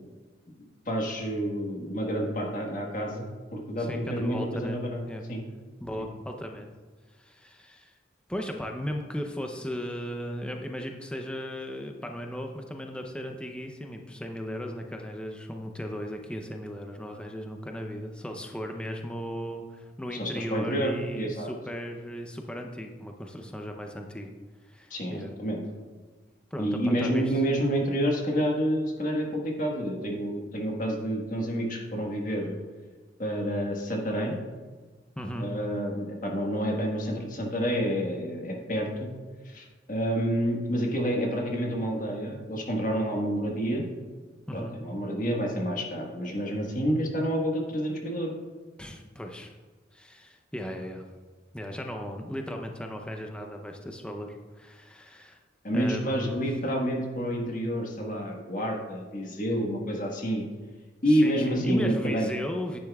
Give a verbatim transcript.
faz uh, uma grande parte à, à casa, porque dá para Sim, que a fazer muita revolta, coisa mais né? barata. Yeah. Sim, Boa, sim. altamente. Pois, opá, mesmo que fosse, eu imagino que seja, pá, não é novo, mas também não deve ser antiguíssimo, e por cem mil euros, não é que arranjas um T dois aqui a cem mil euros, não arranjas nunca na vida, só se for mesmo no Só se faz para o interior interior, e exato. super, super antigo, uma construção já mais antiga. Sim, Yeah. exatamente. Pronto, E, e opá, está mesmo, e visto. mesmo no interior, se calhar, se calhar é complicado. Eu tenho, tenho o caso de, de uns amigos que foram viver para Santarém. Uhum. Ah, epá, não, não é bem no centro de Santarém, é, é perto. Ahm, mas aquilo é, é praticamente uma aldeia. Eles compraram lá uma moradia. Pronto, é Uhum. uma moradia, vai ser mais caro. Mas mesmo assim gastaram à volta de trezentos mil euros. Pois. Yeah, yeah, yeah. Yeah, já não, literalmente já não arranjas nada abaixo desse valor. A menos que vás Um, literalmente para o interior, sei lá, Guarda, Viseu, uma coisa assim. E sim, mesmo e assim, mesmo também. Viseu,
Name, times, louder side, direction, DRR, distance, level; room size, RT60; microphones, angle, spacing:
voice 1, 0.8-5.0 5.3-5.4 20.1-21.5 24.9-25.6 26.6-32.5 33.2-34.4 35.4-39.1 39.4-43.9 44.5-48.4 55.6-60.4 61.0-62.3, equal, 45° left, 0 dB, 1.5 m, -29 dB
voice 2, 3.8-4.8 5.1-5.2 5.8-6.7 7.2-7.9 8.3-24.4 24.6-25.3 26.5-27.3 35.2-35.5 44.5-44.8 48.8-49.5 49.9-51.0 51.5-55.4 55.7-56.4 61.1-62.8, equal, 5° left, 3 dB, 0.6 m, -36 dB
10.0 x 10.0 x 2.4 m, 1.4 s
head